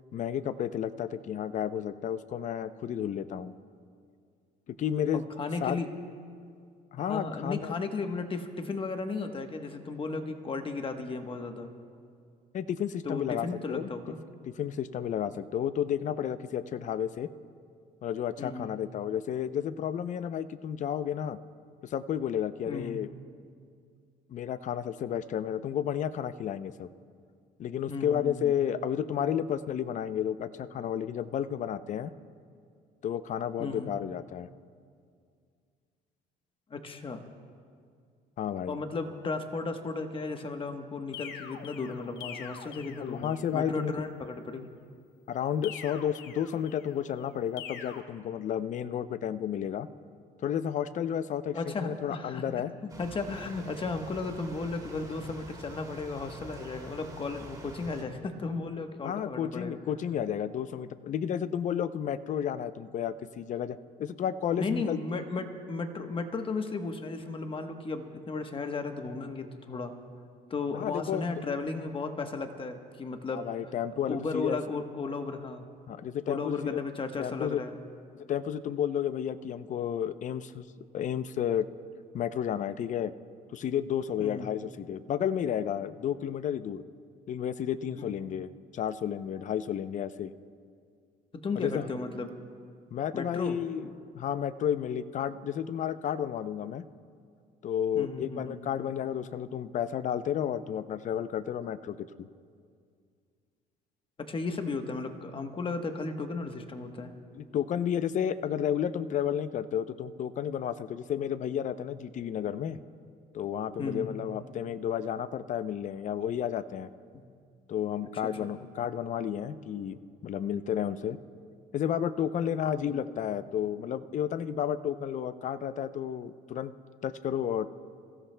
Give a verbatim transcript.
महंगे कपड़े थे, लगता था कि हाँ गायब हो सकता है, उसको मैं खुद ही धुल लेता हूँ, क्योंकि मेरे और खाने के साथ। लिए। हाँ हाँ नहीं, खाने। खाने के लिए मतलब टिफ, टिफिन वगैरह नहीं होता है क्या? जैसे तुम बोल रहे हो कि क्वालिटी गिरा दी है बहुत ज्यादा, नहीं, टिफिन तो सिस्टम वो भी लगा टिफिन तो सकते हो। लगता होगा। टिफ, टिफिन सिस्टम भी लगा सकते हो, वो तो देखना पड़ेगा किसी अच्छे ढाबे से, और जो अच्छा हम्म खाना हम्म देता हो। जैसे जैसे प्रॉब्लम ये है ना भाई कि तुम जाओगे ना, तो सब कोई बोलेगा कि अरे हम्म मेरा खाना सबसे बेस्ट है, मेरा तुमको बढ़िया खाना खिलाएंगे सब। लेकिन हम्म उसके बाद हम्म जैसे हम्म अभी तो तुम्हारे लिए पर्सनली बनाएंगे लोग अच्छा खाना हो, लेकिन जब बल्क में बनाते हैं तो वो खाना बहुत हम्म, बेकार हो हम्म। जाता है। अच्छा। हाँ भाई। और मतलब ट्रांसपोर्ट ट्रांसपोर्ट क्या है? जैसे मतलब हमको निकल के कितना दूर है, मतलब वहाँ से हॉस्टल से कितना दूर है? वहां से भाई मेट्रो तुमको इंटरनेट पकड़नी पड़ेगी? अराउंड सौ दो दो सौ मीटर तुमको चलना पड़ेगा, तब जाके तुमको मतलब मेन रोड पे टेम्पो मिलेगा। थोड़ा जैसे हॉस्टल जो है साउथ अच्छा। एक्सटेंशन में थोड़ा अंदर है। अच्छा। अच्छा, हमको लगा तुम बोल रहे हो कि बस दो सौ मीटर चलना पड़ेगा, हॉस्टल आ जाएगा, मतलब कॉलेज कोचिंग आ जाएगा। तुम बोल रहे हो कि ऑटो हाँ, पकड़ना कोचिंग पड़ेगा? कोचिंग भी आ जाएगा दो सौ मीटर, लेकिन जैसे तुम बोल रहे हो कि मेट्रो जाना है तुमको या किसी जगह जा, जैसे तुम्हारा कॉलेज नहीं से नहीं, निकल। मे, मे, मेट्रो मेट्रो तो हम इसलिए पूछ रहे हैं, जैसे मतलब मान लो कि अब इतने बड़े शहर जा रहे हैं तो घूमेंगे तो थोड़ा, तो हाँ वहाँ देखो। सुना है ट्रैवलिंग में बहुत पैसा लगता है कि हाँ मतलब भाई, टेम्पो वाले तो उबर ओला, सीरियस। ओला उबर, हाँ, हाँ, जैसे ओला टेम्पो से उबर सीधे, करने में चार चार सौ टेम्पो लग से रहा है। जैसे टेम्पो से तुम बोल दोगे भैया कि हमको एम्स एम्स मेट्रो जाना है, ठीक है, तो सीधे दो सौ, भैया ढाई सौ, हम्म सीधे बगल में ही रहेगा, दो किलोमीटर ही दूर, लेकिन भैया सीधे तीन सौ हम्म। लेंगे, चार सौ लेंगे, ढाई सौ लेंगे ऐसे। तो तुम और क्या जैसे करते हो मतलब? मैं तो भाई, मेट्रो? हाँ मेट्रो ही मिली कार्ड, जैसे तुम्हारा कार्ड बनवा दूंगा मैं, तो हम्म एक बार में हम्म कार्ड बन जाएगा, तो उसके अंदर तुम पैसा डालते रहो और तुम अपना ट्रेवल करते रहो मेट्रो के थ्रू। अच्छा, ये सब भी होता है? मतलब हमको लगा था खाली टोकन वाला सिस्टम होता है। टोकन भी है, जैसे अगर रेगुलर तुम ट्रेवल नहीं करते हो तो तुम टोकन ही बनवा सकते हो। जैसे मेरे भैया रहते हैं ना जीटीवी नगर में, तो वहाँ पे हम्म मुझे हम्म, मतलब हफ्ते में एक दो बार जाना पड़ता है मिलने, या वही आ जाते हैं, तो हम अच्छा कार्ड अच्छा। बनो कार्ड बनवा लिए हैं कि मतलब मिलते रहे उनसे। जैसे बार बार टोकन लेना अजीब लगता है, तो मतलब ये होता है ना कि बार बार टोकन लो, और कार्ड रहता है तो तुरंत टच करो और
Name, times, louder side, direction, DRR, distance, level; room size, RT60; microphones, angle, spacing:
voice 1, 0.1-3.5 4.8-5.2 5.6-5.8 6.9-7.7 12.5-13.9 14.6-17.3 18.0-21.4 21.8-23.1 24.3-26.9 27.6-32.1 33.0-34.5 38.4-38.7 43.0-43.9 45.3-49.9 50.4-52.7 59.0-65.0 70.7-71.2 73.3-74.6 75.9-76.8 77.2-77.6 78.1-80.7 80.9-81.7 82.1-83.1 83.5-86.8 87.3-90.3 91.6-91.9 92.9-96.8 97.6-102.3 107.3-112.8 113.3-116.9 117.7-121.2 121.7-126.7 127.0-127.7, left 9 dB, 45° left, 12 dB, 0.5 m, -32 dB
voice 2, 5.4-5.9 7.0-11.7 13.0-14.2 18.4-18.7 22.7-23.0 27.9-28.6 33.6-33.9 36.7-37.2 38.7-44.7 51.5-52.4 53.0-59.8 64.5-70.0 70.5-73.5 74.1-75.6 76.3-77.8 84.2-84.5 88.0-88.2 91.4-92.4 93.1-93.6 98.0-98.6 104.3-107.1 113.8-114.2 118.2-118.5 122.8-123.0, left 3 dB, 30° left, 6 dB, 1.1 m, -35 dB
sound 1, 41.1-43.6 45.6-47.0 47.6-48.0, left 9 dB, 80° left, 1.0 m, -44 dB
sound 2, 52.9-58.0, right 1 dB, 20° right, 2.4 m, -45 dB
27.5 x 16.0 x 2.2 m, 2.2 s
cardioid pair, 110°, 17 cm